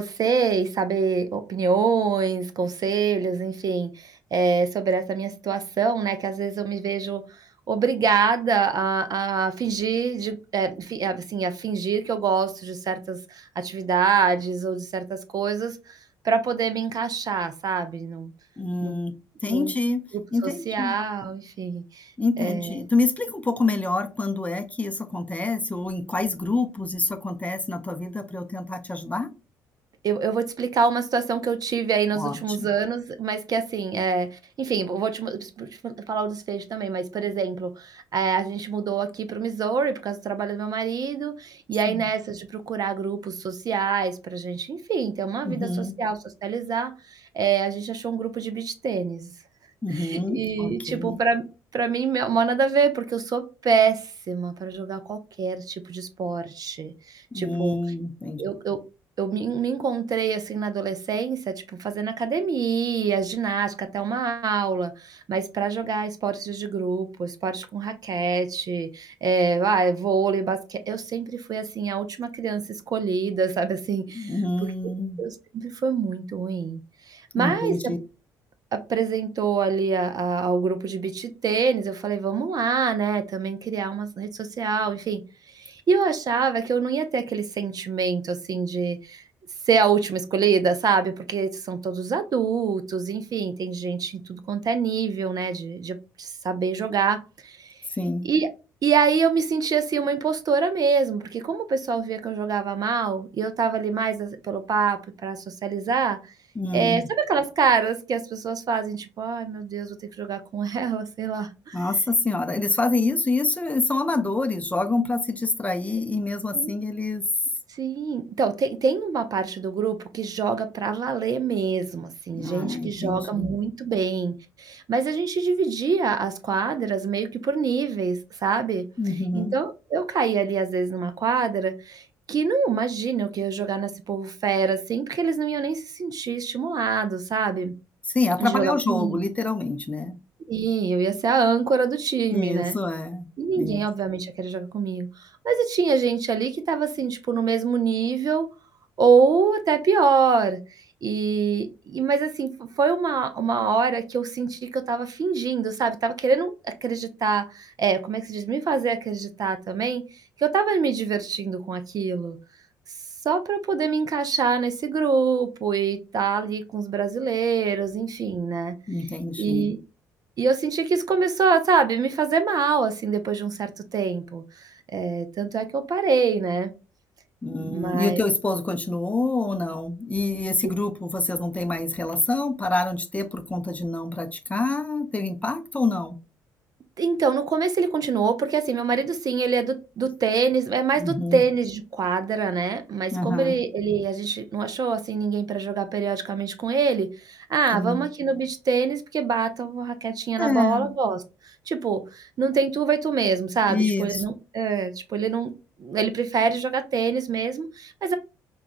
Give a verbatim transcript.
Você e saber opiniões, conselhos, enfim, eh, sobre essa minha situação, né, que às vezes eu me vejo obrigada a a fingir de eh, fi assim, a fingir que eu gosto de certas atividades ou de certas coisas para poder me encaixar, sabe, num num Hum, num entendi, grupo entendi. social, enfim, Entendi. eh Tu me explica um pouco melhor quando é que isso acontece ou em quais grupos isso acontece na tua vida para eu tentar te ajudar? Eu eu vou te explicar uma situação que eu tive aí nos últimos Ótimo. anos, mas que assim, eh, enfim, eu vou te falar o desfecho também, mas, por exemplo, eh, a gente mudou aqui para o Missouri por causa do trabalho do meu marido, e aí Sim. nessa de procurar grupos sociais pra gente, enfim, ter uma vida Uhum. social, socializar, eh, a gente achou um grupo de beach tênis. Uhum, E, tipo, ok. pra pra mim, meu mó nada a ver, porque eu sou péssima para jogar qualquer tipo de esporte. Tipo, Hum, entendi. eu eu eu me me encontrei, assim, na adolescência, tipo, fazendo academia, ginástica, até uma aula, mas pra jogar esportes de grupo, esporte com raquete, eh, vai, vôlei, basque eu sempre fui, assim, a última criança escolhida, sabe, assim, porque Hum. eu sempre fui muito ruim. Mas se Entendi. apresentou ali a a ao grupo de beach tênis, eu falei: "Vamos lá, né, também criar uma rede social", enfim. E eu achava que eu não ia ter aquele sentimento, assim, de ser a última escolhida, sabe, porque são todos adultos, enfim, tem gente em tudo quanto é nível, né, de de saber jogar. Sim. E e aí eu me senti, assim, uma impostora mesmo, porque como o pessoal via que eu jogava mal, e eu estava ali mais pelo papo e pra socializar, eh, Hum. sabe aquelas caras que as pessoas fazem, tipo: "Ai meu Deus, vou ter que jogar com ela", sei lá. Nossa senhora, eles fazem isso e isso eles são amadores, jogam pra se distrair e mesmo assim eles Sim, então tem tem uma parte do grupo que joga pra valer mesmo, assim, Ah, gente que joga entendi. muito bem, mas a gente dividia as quadras meio que por níveis, sabe. Uhum. Então eu caí ali, às vezes, numa quadra que não imagina eu que ia jogar nesse povo fera, assim, porque eles não iam nem se sentir estimulados, sabe, Sim, a de atrapalhar jogar o jogo, comigo. literalmente, né. Sim, eu ia ser a âncora do time, né. Isso, é. E ninguém, Isso. obviamente, ia querer jogar comigo. Mas e tinha gente ali que estava, assim, tipo, no mesmo nível ou até pior. E e mas, assim, fo foi uma uma hora que eu senti que eu estava fingindo, sabe, estava querendo acreditar, eh, como é que se diz? Me fazer acreditar também que eu estava me divertindo com aquilo, só pra poder me encaixar nesse grupo e estar ali com os brasileiros, enfim, né. Entendi. E e eu senti que isso começou a, sabe, me fazer mal, assim, depois de um certo tempo. Eh, tanto é que eu parei, né. Hum, e o teu Mas esposo continuou ou não? E esse grupo vocês não têm mais relação? Pararam de ter por conta de não praticar? Teve impacto ou não? Então, no começo ele continuou, porque, assim, meu marido sim, ele é do do tênis, é mais do Uhum. tênis de quadra, né, mas como Aham. ele ele a gente não achou, assim, ninguém pra jogar periodicamente com ele, "Ah, vamos Sim. aqui no beach tênis, porque bato a raquetinha na bola, É. gosto". Tipo, não tem tu, vai tu mesmo, sabe, tipo, ele Isso. não é, tipo, ele não ele prefere jogar tênis mesmo, mas a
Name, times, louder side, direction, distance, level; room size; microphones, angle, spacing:
voice 1, 0.0-7.2 7.7-16.0 16.2-18.3 18.8-18.9 19.5-19.7 20.4-22.1 22.4-22.7 30.0-49.3 49.9-51.4 51.7-57.8 58.4-58.8 59.2-74.7 75.2-76.8 77.1-77.9 78.7-85.2 85.5-89.2 89.7-97.7 98.2-98.5 98.8-106.2 106.7-111.8 116.5-116.7 117.7-128.9 129.3-137.7 138.4-139.2 140.5-142.8 143.4-148.5 149.0-150.6 151.0-160.0 160.4-162.4 163.2-168.7 169.4-169.8 170.4-176.7 177.6-178.2 187.0-201.2 201.7-205.5 205.8-208.2, right 5 dB, 40° right, 0.5 m, -25 dB
voice 2, 18.6-19.1 19.4-20.0 20.3-20.9 22.2-29.3 32.1-32.7 41.9-42.0 45.4-45.9 49.8-51.2 57.3-58.4 74.1-75.2 77.4-78.0 97.9-98.3 106.6-107.1 111.7-117.2 122.3-123.5 129.0-129.6 138.0-140.2 142.3-143.3 143.6-143.8 168.9-169.7 177.4-186.2 191.0-191.4 193.1-193.6 197.7-198.0 200.4-200.9 203.7-204.2, left 2 dB, 15° left, 0.6 m, -26 dB
4.7 x 2.3 x 2.5 m
figure-of-eight pair, 50°, 10 cm